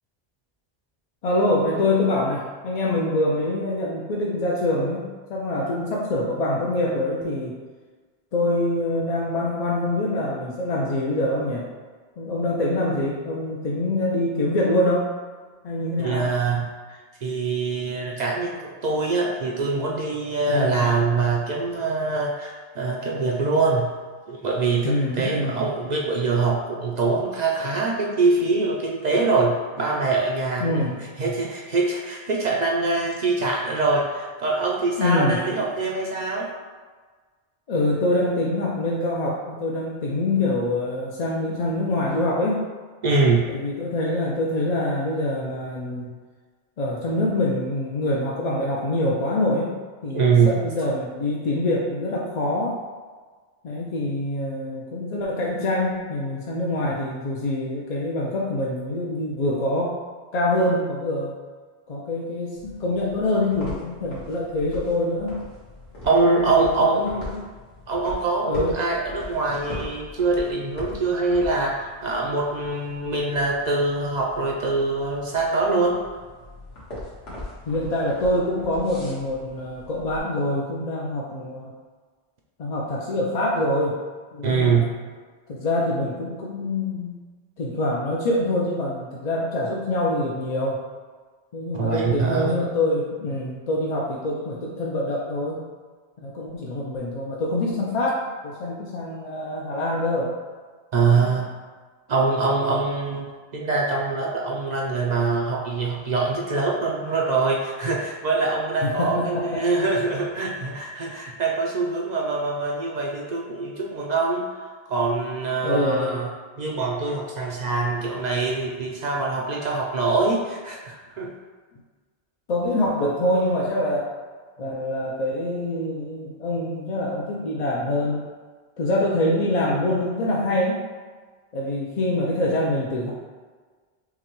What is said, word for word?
Alo, này tôi tôi bảo này, anh em mình vừa mới nhận quyết định ra trường ấy, chắc là chúng sắp sửa có bằng tốt nghiệp rồi đấy thì tôi ờ, đang băn khoăn không biết là mình sẽ làm gì bây giờ ông nhỉ? Ông, ông đang tính làm gì? Ông tính đi kiếm việc luôn không? Hay như thế thì nào? à, thì cá nhân tôi á thì tôi muốn đi à, làm mà kiếm à, à, kiếm việc luôn, bởi vì thực Ừ, tế mà ừ, ông cũng biết bây giờ học cũng tốn khá khá cái chi phí và kinh tế rồi, ba mẹ ở nhà cũng ừ, hết hết hết khả năng à, chi trả nữa rồi. Còn ông thì sao, đang ừ. đi học thêm hay sao? Ừ, tôi đang tính học lên cao học, tôi đang tính kiểu ờ, sang đi sang nước ngoài du học ấy. Ừ. Bởi vì tôi thấy là tôi thấy là bây giờ mà ở trong nước mình người mà học có bằng đại học nhiều quá rồi ấy, Ừ. thì sợ bây giờ mà đi tìm việc cũng rất là khó. Đấy thì ờ, cũng rất là cạnh tranh, thì mình sang nước ngoài thì dù gì cái bằng cấp của mình ví dụ như vừa có cao hơn, có vừa có cái cái công nhận tốt hơn ấy, thì cũng phải có lợi thế cho tôi nữa. ông ông Đấy ông cũng ông ông có ừ. ai ở nước ngoài thì chưa, định định hướng chưa, hay là à, một mình là từ học rồi từ sang đó luôn? Hiện tại là tôi cũng có một một ờ, cậu bạn rồi cũng đang học đang học thạc sĩ ở Pháp rồi, nhưng Ừ. mà thực ra thì mình cũng cũng thỉnh thoảng nói chuyện thôi, chứ còn thực ra cũng chả giúp nhau gì nhiều. Thế nhưng mà linh Vậy tính hả? hơn, chứ tôi ừ, tôi đi học thì tôi cũng phải tự thân vận động thôi. Đấy, cũng chỉ có một mình thôi, mà tôi không thích sang Pháp, tôi sang thích sang ờ, Hà Lan cơ. À, ông ông ông tính ra trong lớp là ông là người mà học gì học giỏi nhất lớp luôn luôn rồi. Vậy là ông đang có cái đang có xu hướng mà, mà, mà, mà như vậy thì tôi cũng chúc mừng ông. Còn ờ, Ừ. như bọn tôi học sàn sàn kiểu này thì, thì sao mà học lên cho học nổi. Tôi biết học được thôi, nhưng mà chắc là là là cái ông chắc là ông thích đi làm hơn. Thực ra tôi thấy đi làm luôn cũng rất là hay ấy. Tại vì khi mà cái thời gian mình tự học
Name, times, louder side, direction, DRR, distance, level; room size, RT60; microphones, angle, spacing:
voice 1, 1.2-7.6 8.3-11.7 12.2-15.1 15.6-16.3 20.5-20.8 24.8-25.6 30.6-31.0 35.0-35.4 37.7-42.7 43.5-46.1 46.8-52.8 53.6-60.0 60.3-61.3 61.9-65.5 66.3-67.5 68.5-68.8 77.7-81.7 82.6-84.0 84.3-84.9 85.5-87.2 87.6-90.8 91.5-95.6 96.2-100.4 101.2-101.4 102.5-102.8 108.8-109.7 115.6-116.2 122.5-124.1 124.6-128.2 128.8-130.8 131.5-133.1, left 1 dB, 50° left, -4 dB, 0.5 m, -25 dB
voice 2, 16.0-16.7 17.2-23.9 24.3-30.9 31.2-36.5 43.0-43.4 50.1-50.5 66.0-67.1 67.9-76.0 84.4-84.9 91.7-92.5 100.9-101.5 102.1-103.3 103.5-114.5 114.9-116.3 116.6-121.3, right 3 dB, 55° right, -2 dB, 0.5 m, -23 dB
sound 1, 62.5-80.2, left 1 dB, 75° left, 1.4 m, -40 dB
5.7 x 2.2 x 3.0 m, 1.4 s
omnidirectional pair, 1.1 m